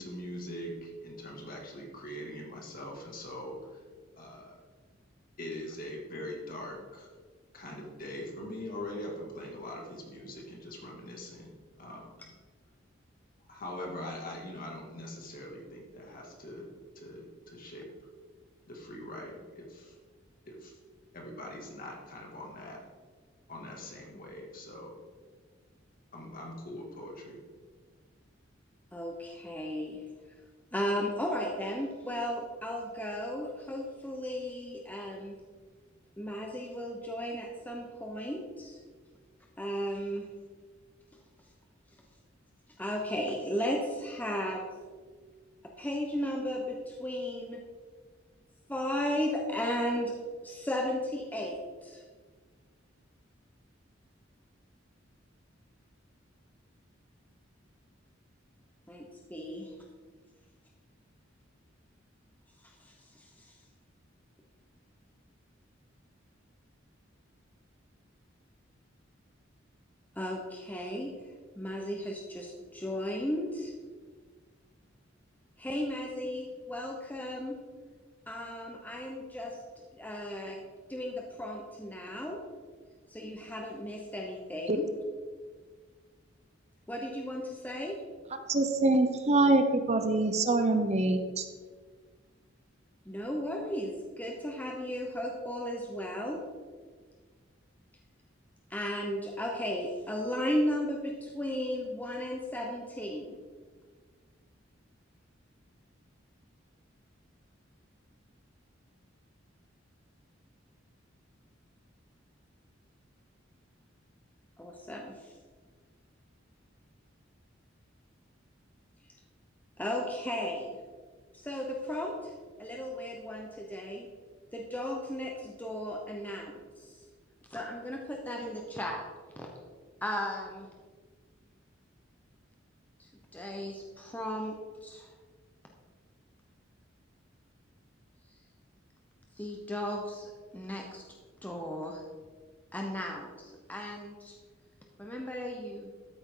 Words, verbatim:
to music in terms of actually creating it myself. And so uh, it is a very dark kind of day for me already. I've been playing a lot of his music and just reminiscing. Um, however, I, I you know I don't necessarily think that has to to to shape the free write if if everybody's not kind of on that on that same wave. So I'm I'm cool with poetry. Okay. Um, all right then. Well, I'll go. Hopefully, um, Mazzy will join at some point. Um, okay, let's have a page number between five and seventy-eight. Thanks, B. Okay, Mazzy has just joined. Hey Mazzy, welcome. Um, I'm just uh, doing the prompt now, so you haven't missed anything. What did you want to say? I'm just saying hi everybody, sorry I'm late. No worries, good to have you, hope all is well. And okay, a line number between one and seventeen. Awesome. Okay, so the prompt, a little weird one today. The dogs next door announce. So I'm going to put that in the chat. Um, today's prompt. The dogs next door announce. And remember, you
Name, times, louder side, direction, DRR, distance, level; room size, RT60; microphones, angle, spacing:
voice 1, 0.0-3.8 4.2-4.6 5.4-7.1 7.5-12.3 13.5-16.7 16.9-17.9 18.7-20.0 20.5-20.7 21.1-22.8 23.5-25.0 26.1-27.4, left 1 dB, 45° left, -1 dB, 2.4 m, -42 dB
voice 2, 28.9-30.0 30.7-35.4 36.2-38.8 39.6-40.3 42.8-44.7 45.6-47.6 48.7-50.2 50.4-52.0 58.9-59.7 62.6-63.6 70.2-71.1 71.6-73.7 75.6-77.6 78.3-79.6 79.9-80.6 80.9-82.4 83.1-84.8 86.9-88.0 93.0-96.4 98.7-103.4 114.6-115.3 119.8-120.7 121.3-122.3 122.6-124.1 124.5-126.9 127.5-129.0 129.3-129.5 130.0-130.7 133.0-134.5 134.8-135.1 139.3-141.0 141.4-142.0 142.7-144.4 145.0-145.9, equal, 10° left, 0 dB, 1.0 m, -35 dB
voice 3, 88.5-91.5, right 2 dB, 35° right, 7 dB, 0.8 m, -25 dB
13.0 x 8.8 x 3.9 m, 1.5 s
head